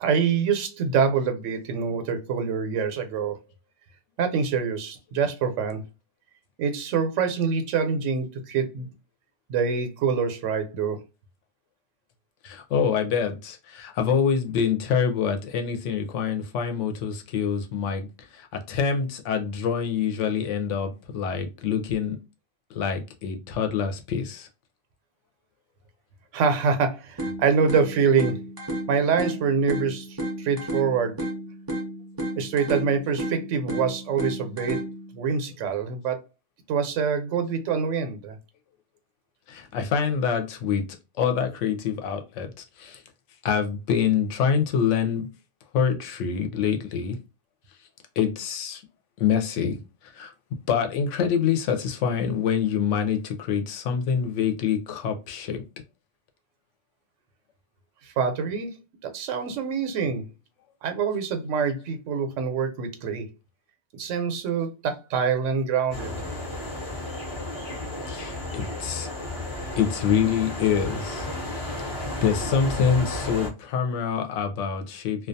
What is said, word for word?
I used to dabble a bit in watercolor years ago. Nothing serious, just for fun. It's surprisingly challenging to get the colors right though. Oh, I bet. I've always been terrible at anything requiring fine motor skills. My attempts at drawing usually end up like looking like a toddler's piece. Haha, I know the feeling. My lines were never straightforward. Straight that my perspective was always a bit whimsical, but it was a good way to unwind. I find that with other creative outlets, I've been trying to learn poetry lately. It's messy, but incredibly satisfying when you manage to create something vaguely cup shaped. Pottery? That sounds amazing. I've always admired people who can work with clay. It seems so tactile and grounded. It's it really is. There's something so primal about shaping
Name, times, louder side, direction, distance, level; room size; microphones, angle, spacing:
voice 1, 0.0-3.4 4.2-5.8 6.6-8.9 9.5-11.0 26.3-28.4 28.9-31.2 32.4-34.8 35.1-36.2 36.7-38.4 58.0-58.7 59.0-60.3 60.8-63.3 63.9-66.2, right 6 dB, 85° right, 0.9 m, -25 dB
voice 2, 12.4-22.2 22.7-24.5 39.5-40.8 41.2-43.0 43.4-45.3 45.7-47.2 48.2-48.8 49.2-50.3 50.7-55.6 68.1-69.1 69.8-71.9 72.2-75.3, left 7 dB, 80° left, 0.9 m, -26 dB
sound 1, 27.2-35.2, right 1 dB, 35° right, 0.4 m, -33 dB
sound 2, 65.9-73.5, left 1 dB, 35° left, 0.7 m, -33 dB
2.3 x 2.2 x 2.5 m
omnidirectional pair, 1.3 m